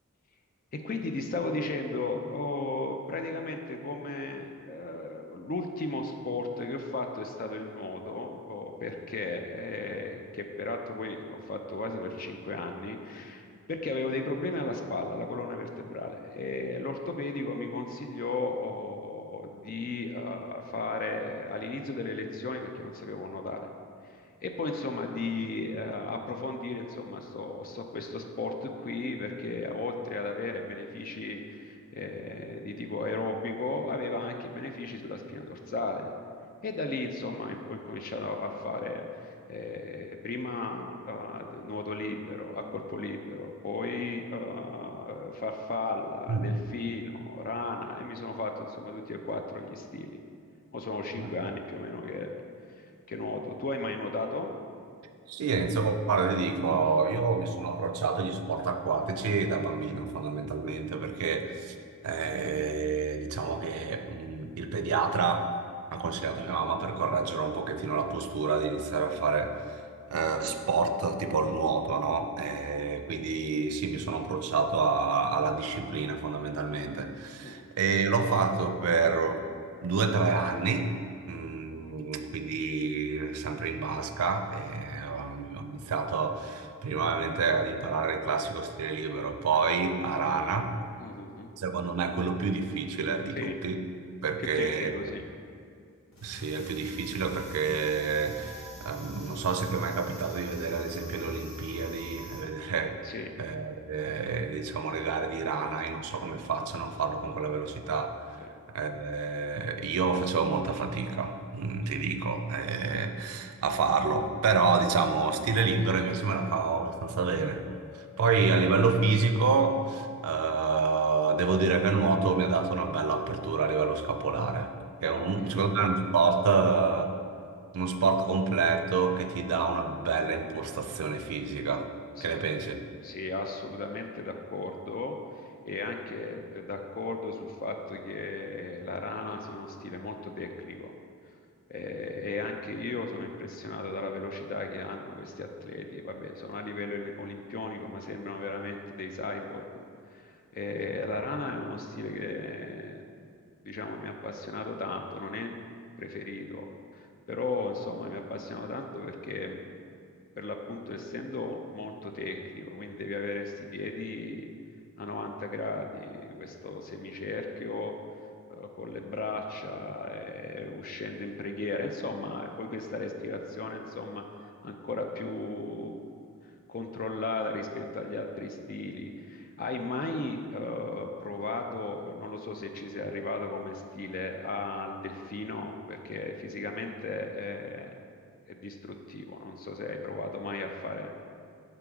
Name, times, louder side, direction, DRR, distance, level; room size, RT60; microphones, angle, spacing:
voice 1, 0.7-23.7 24.4-36.1 36.6-50.1 50.7-52.3 53.1-54.5 77.4-77.6 84.9-85.2 91.0-91.5 93.4-93.6 94.4-95.2 103.0-103.3 108.4-108.5 125.2-125.7 132.2-132.4 133.0-135.2 135.7-140.9 141.7-149.8 150.1-153.0 153.6-155.5 156.0-156.7 156.9-159.6 160.4-164.5 165.0-167.9 168.5-174.2 174.6-176.0 176.7-187.9 188.5-191.1, left 3 dB, 40° left, 5 dB, 0.4 m, -35 dB
voice 2, 46.3-46.6 51.2-51.3 55.3-61.8 62.0-65.5 65.9-69.6 70.1-79.5 79.8-81.0 81.2-90.7 91.6-93.8 94.2-94.9 96.2-108.2 108.7-117.6 118.2-124.7 125.0-127.1 127.7-131.9 132.2-132.9, right 4 dB, 85° right, 7 dB, 0.4 m, -28 dB
sound 1, 96.1-102.4, equal, 60° left, 1.4 m, -45 dB
sound 2, 115.6-128.7, left 11 dB, 25° right, 1.0 m, -54 dB
7.6 x 3.9 x 3.5 m, 2.3 s
head